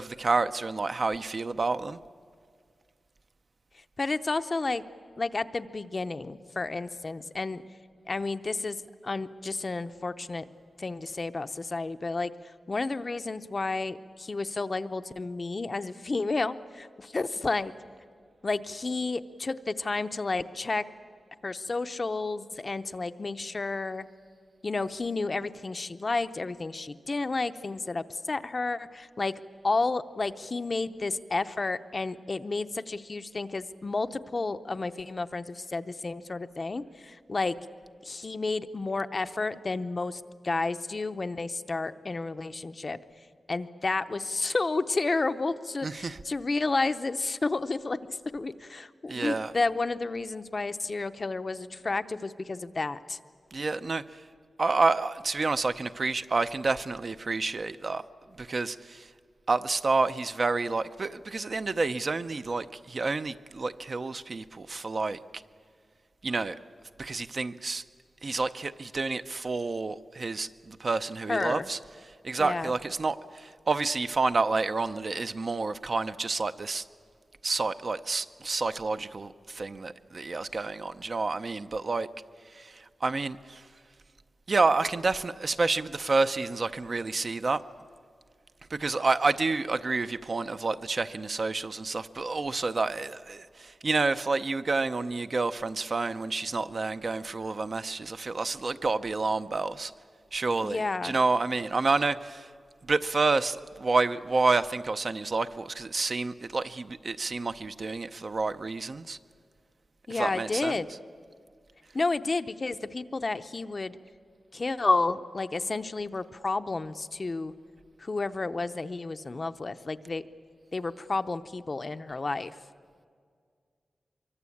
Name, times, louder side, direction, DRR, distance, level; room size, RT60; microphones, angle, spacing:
voice 1, 0.0-2.0 45.8-46.2 49.1-49.5 53.5-54.0 54.6-58.0 58.4-59.1 59.5-65.4 66.2-66.6 67.0-67.8 68.2-76.8 77.4-82.1 82.5-83.7 84.5-87.7 88.7-99.9 100.3-102.5 102.9-109.2 110.1-111.0, right 3 dB, 40° right, 10 dB, 0.6 m, -29 dB
voice 2, 4.0-4.8 5.2-7.6 8.1-10.5 10.8-12.3 12.7-17.7 18.4-20.8 21.4-24.1 24.6-29.3 29.6-37.5 38.0-43.0 43.5-53.2 71.3-71.7 72.4-72.7 100.6-101.2 110.1-110.9 111.9-114.0 114.5-117.5 118.0-120.2 120.7-122.5, left 3 dB, 35° left, 11 dB, 0.7 m, -31 dB
24.0 x 23.5 x 8.5 m, 2.1 s
wide cardioid pair, 150°, 0 cm